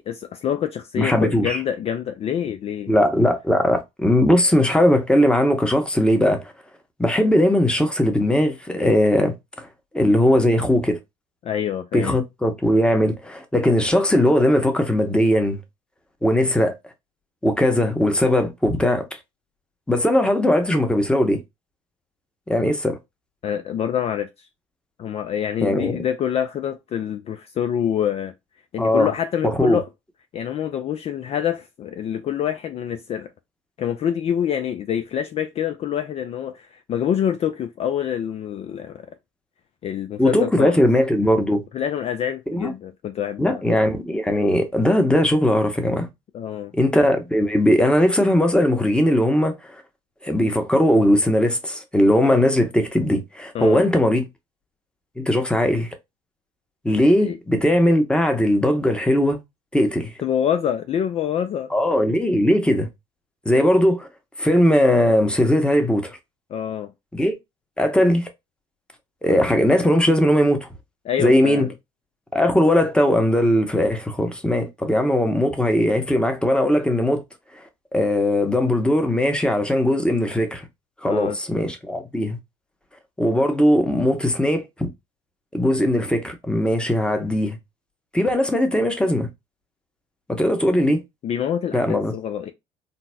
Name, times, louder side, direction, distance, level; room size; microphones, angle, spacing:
voice 1, 0.0-2.9 11.4-12.2 23.4-24.5 25.0-28.3 28.7-29.9 30.3-33.3 33.8-39.2 39.8-40.8 41.7-43.6 46.3-46.7 53.5-53.9 57.2-57.4 60.2-61.7 66.5-66.9 71.0-71.7 81.0-81.4 91.2-92.5, left 9 dB, 40° left, 0.3 m, -26 dB
voice 2, 1.0-1.6 2.9-6.5 7.0-9.7 9.9-11.0 11.9-15.6 16.2-16.7 17.4-19.1 19.9-21.4 22.5-23.0 25.6-26.0 28.8-29.1 29.4-29.8 40.2-41.6 42.5-42.7 43.4-46.1 46.7-49.8 50.2-54.3 55.2-55.9 56.8-59.4 59.7-60.1 61.7-62.9 63.4-64.1 64.4-66.2 67.1-67.4 67.8-68.3 69.2-70.7 71.2-71.7 72.3-77.2 77.9-80.6 81.0-82.4 83.2-84.9 85.5-87.6 88.1-89.3 90.3-91.0 91.7-92.1, left 1 dB, 5° left, 0.9 m, -19 dB
3.9 x 2.0 x 2.2 m
hypercardioid pair, 60°, 15 cm